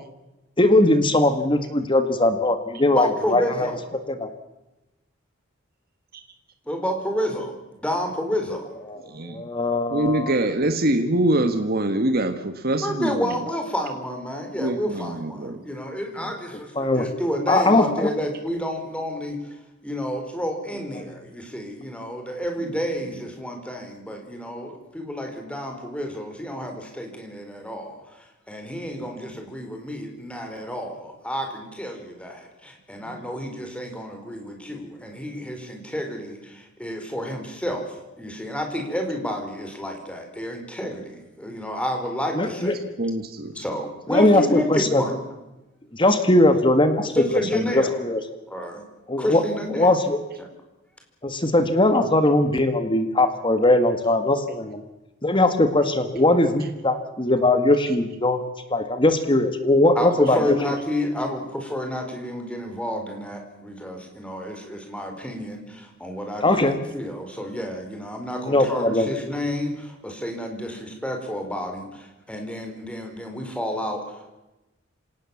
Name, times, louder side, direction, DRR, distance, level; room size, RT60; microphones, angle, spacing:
voice 1, 0.6-3.7 4.1-4.3 8.9-10.3 16.7-17.0 17.5-18.1 42.3-42.7 44.1-45.0 45.9-47.1 47.5-48.2 49.1-49.4 49.7-50.2 51.2-54.8 55.2-60.5 66.4-66.7 68.4-69.1, left 2 dB, 25° left, 8 dB, 1.7 m, -20 dB
voice 2, 2.9-3.8 6.7-7.5 7.8-8.6 12.8-19.4 19.8-42.7 43.5-45.2 47.1-48.0 48.5-48.8 49.2-49.9 50.4-50.5 59.9-74.4, equal, 5° left, 3 dB, 4.5 m, -30 dB
voice 3, 9.1-9.4 9.9-13.2 14.6-15.6 29.0-29.1 33.1-33.2 43.0-43.6, right 1 dB, 50° right, 7 dB, 1.5 m, -24 dB
27.0 x 18.0 x 7.2 m, 0.97 s
head